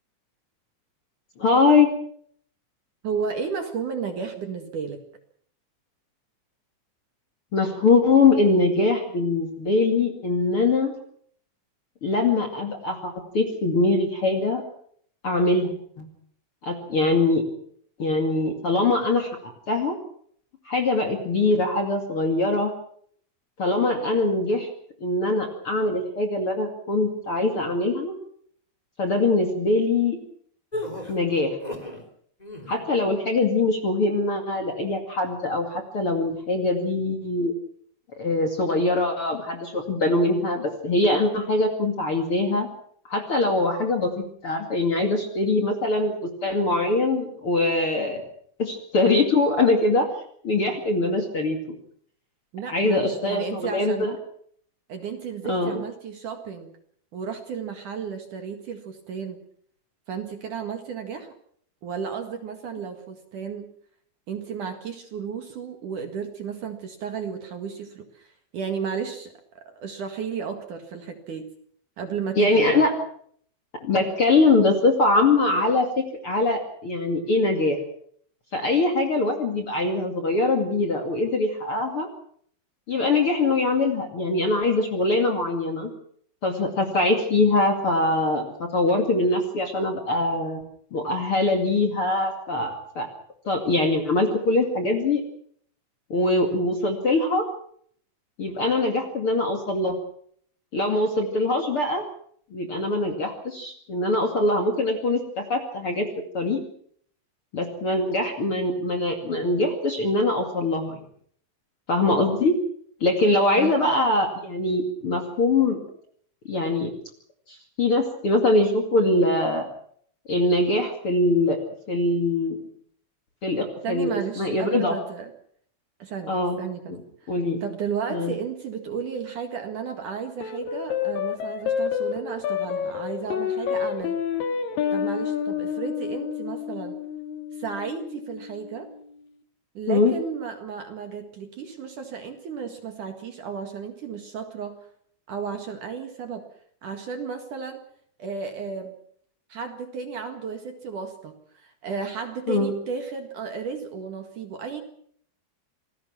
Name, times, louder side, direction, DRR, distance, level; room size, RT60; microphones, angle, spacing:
voice 1, 1.4-1.9 7.5-10.9 12.0-14.6 15.2-16.1 16.6-17.4 18.0-20.0 20.6-22.7 23.6-24.7 25.0-28.1 29.0-30.2 31.1-31.6 32.7-37.5 38.2-42.7 43.0-48.2 48.6-50.1 50.4-51.6 52.7-54.2 55.4-55.8 72.4-72.9 73.8-77.8 78.5-82.1 82.9-85.9 86.4-90.6 90.9-93.1 93.4-95.2 96.1-97.4 98.4-100.0 100.7-102.0 102.5-106.1 106.3-106.6 107.5-111.0 111.9-112.5 113.0-115.8 116.5-116.9 117.5-119.7 120.3-121.6 121.9-122.6 123.4-125.0 126.3-126.6 126.9-127.0 127.3-127.6 128.1-128.3 139.9-140.1 152.5-152.7, left 2 dB, 40° left, 5 dB, 2.4 m, -23 dB
voice 2, 3.0-5.0 52.5-54.1 54.9-56.7 57.1-59.4 60.1-61.3 61.8-63.7 64.3-69.3 69.7-71.5 72.0-72.8 113.6-113.8 123.8-125.3 126.0-126.9 127.2-127.3 127.6-134.2 134.9-137.0 137.5-138.9 139.7-144.8 145.3-146.5 146.8-147.8 148.2-148.9 149.5-154.8, right 6 dB, 55° right, 6 dB, 2.8 m, -33 dB
sound 1, 30.7-32.0 32.4-32.9, left 1 dB, 10° left, 2.8 m, -34 dB
sound 2, 130.4-139.0, left 8 dB, 55° left, 3.2 m, -29 dB
27.0 x 19.5 x 6.0 m, 0.62 s
omnidirectional pair, 5.2 m